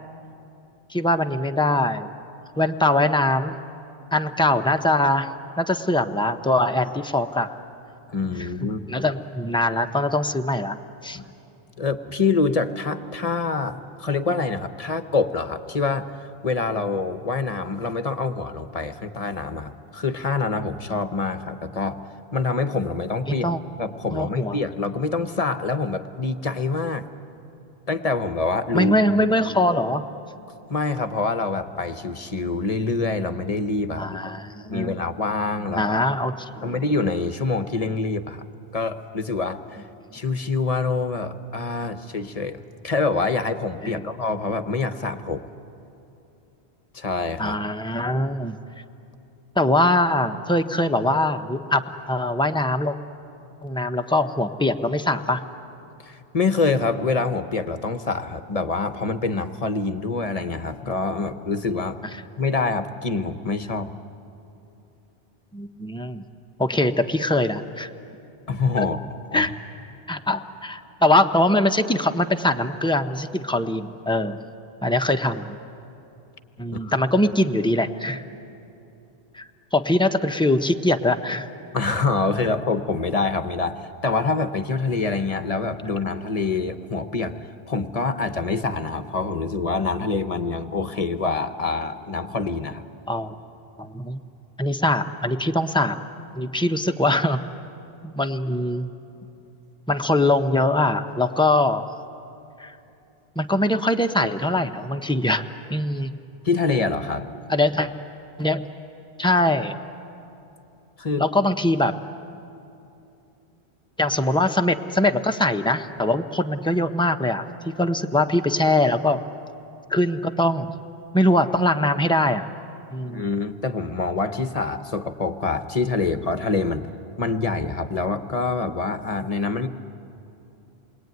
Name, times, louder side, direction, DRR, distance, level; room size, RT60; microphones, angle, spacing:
voice 1, 0.9-2.1 2.6-3.6 4.1-5.3 5.6-7.5 8.4-8.5 8.9-10.8 11.0-11.2 23.4-23.6 24.1-24.6 28.7-30.0 34.0-34.9 35.7-36.8 43.8-44.1 47.4-48.6 49.6-53.0 53.6-55.4 65.5-66.2 66.6-67.9 68.8-68.9 69.3-69.5 70.1-74.4 74.8-75.6 76.6-78.2 79.3-79.4 79.7-81.5 93.1-93.3 93.8-94.2 94.6-96.0 96.4-97.4 98.0-98.9 99.9-101.8 102.6-102.8 103.4-105.4 105.7-106.1 107.5-107.9 108.4-108.6 109.2-109.7 111.2-111.9 114.0-119.2 119.9-120.7 121.1-122.5 122.9-123.3, left 1 dB, 5° left, 6 dB, 0.7 m, -22 dB
voice 2, 8.1-8.8 11.1-11.3 11.8-16.1 16.4-22.0 22.3-23.5 23.8-27.0 27.9-28.9 30.7-34.1 34.7-35.9 36.6-38.4 38.7-39.8 40.1-45.4 46.9-47.6 56.0-62.0 62.4-63.9 68.5-69.5 76.7-76.9 81.7-92.9 106.4-107.3 111.0-111.3 123.0-126.9 127.2-129.7, left 4 dB, 35° left, 10 dB, 0.9 m, -26 dB
28.0 x 22.0 x 9.3 m, 2.8 s
omnidirectional pair, 1.1 m